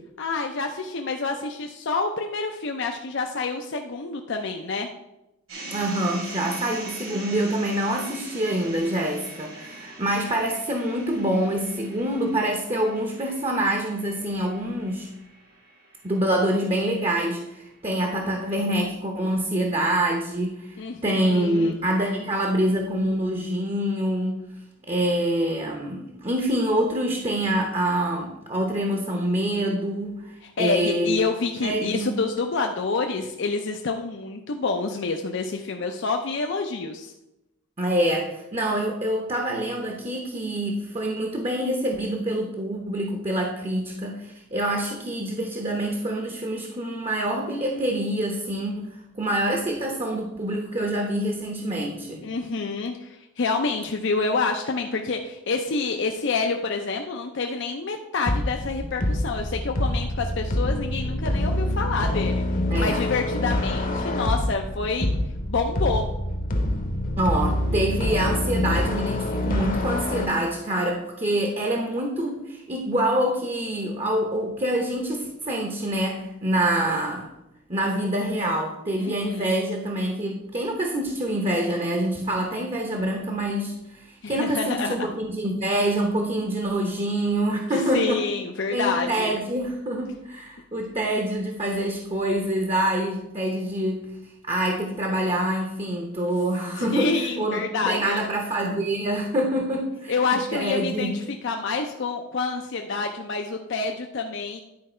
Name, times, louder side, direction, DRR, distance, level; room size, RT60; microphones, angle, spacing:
voice 1, 0.2-4.9 20.8-21.7 30.4-37.1 52.2-65.1 65.5-66.0 79.0-79.6 84.2-85.1 87.9-89.3 96.8-98.2 100.1-104.6, left 4 dB, 60° left, 3 dB, 0.6 m, -28 dB
sound 1, 5.5-17.6, right 2 dB, 75° right, 2.9 m, -42 dB
voice 2, 5.7-15.1 16.0-24.4 24.9-31.1 31.6-32.2 37.8-52.2 62.7-63.1 67.2-77.3 77.7-88.2 88.7-94.1 94.4-100.1 100.5-101.2, right 1 dB, 30° right, 2 dB, 0.8 m, -26 dB
sound 2, 58.3-70.3, left 1 dB, 40° left, 0.9 m, -26 dB
10.5 x 4.7 x 4.3 m, 0.91 s
head